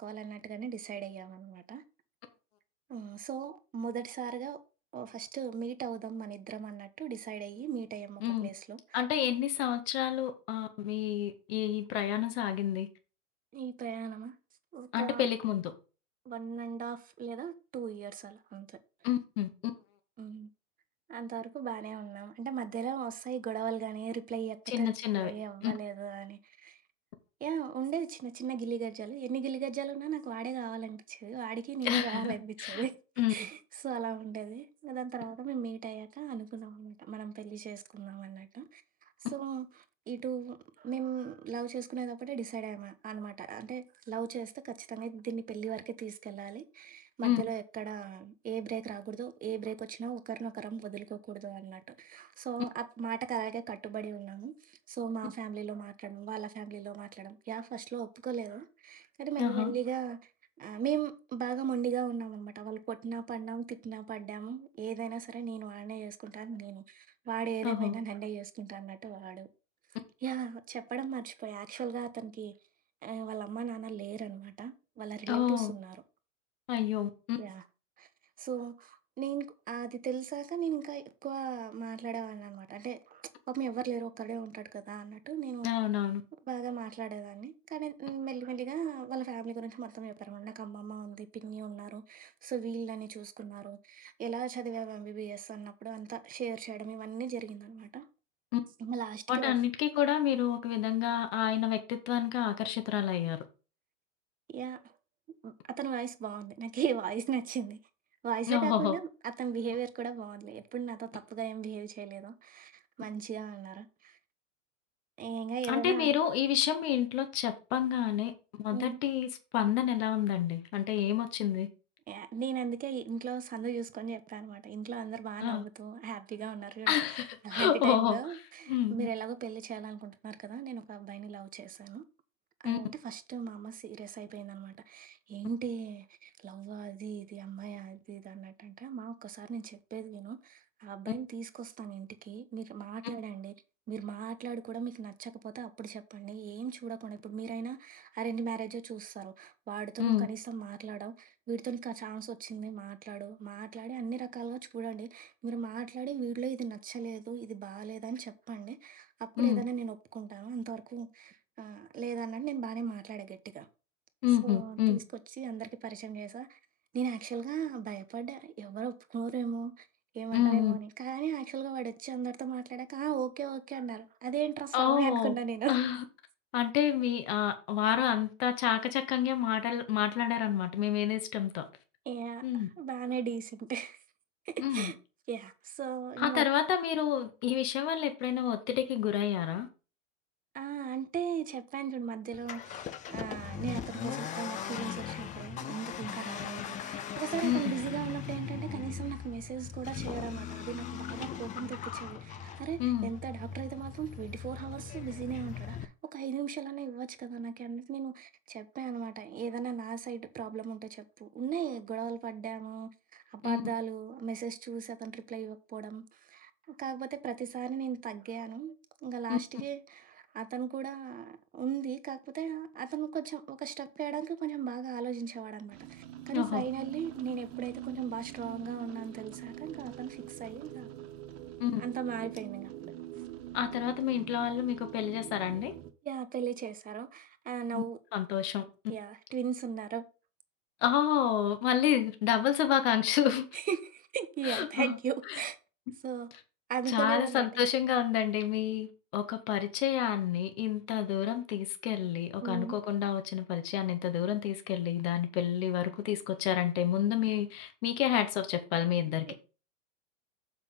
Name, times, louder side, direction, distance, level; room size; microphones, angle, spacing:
voice 1, 0.0-1.8 2.9-4.6 4.9-9.0 13.5-14.4 14.7-15.3 16.2-18.7 20.2-20.5 21.1-26.8 27.4-32.9 33.3-38.8 39.3-39.7 40.1-60.2 60.6-69.5 70.2-72.5 73.0-76.0 77.4-77.6 78.0-78.1 78.4-85.7 86.5-98.1 98.8-99.5 104.5-104.8 105.4-107.8 108.2-114.2 115.2-116.1 118.7-119.0 122.1-126.9 127.4-132.0 132.6-143.5 143.9-163.7 164.4-165.0 165.4-166.6 166.9-169.9 170.1-175.9 182.1-184.0 184.5-185.0 185.3-186.5 190.5-218.7 219.0-230.9 231.8-232.9 236.0-238.0 238.9-240.0 243.5-245.6 246.0-246.3 246.7-247.6 252.4-252.8 259.3-259.4, right 8 dB, 20° right, 1.1 m, -38 dB
voice 2, 8.9-12.9 14.9-15.7 19.0-19.5 24.7-25.3 25.6-25.7 31.8-32.3 32.6-32.9 33.2-33.3 47.2-47.4 59.4-59.7 67.6-67.9 75.3-75.7 76.7-77.4 85.6-86.2 98.5-98.6 99.3-103.4 108.5-109.0 115.7-118.3 118.6-121.7 125.4-125.6 126.9-128.2 128.7-129.1 132.6-132.8 150.0-150.3 159.4-159.6 164.2-165.0 170.3-170.8 174.7-175.3 175.7-176.0 176.5-181.7 182.4-182.7 184.6-184.9 186.2-189.7 197.4-197.7 202.8-203.1 213.4-213.6 219.3-219.4 226.3-226.6 231.6-231.8 233.5-235.7 237.7-237.8 238.1-238.6 240.8-243.5 244.4-245.0 246.9-259.3, left 11 dB, 50° left, 1.9 m, -29 dB
Accelerating revving vroom, 192.3-205.8, left 9 dB, 20° left, 0.6 m, -40 dB
sound 1, 225.7-235.9, right 14 dB, 50° right, 1.6 m, -44 dB
7.3 x 5.9 x 5.4 m
hypercardioid pair, 100°, 38 cm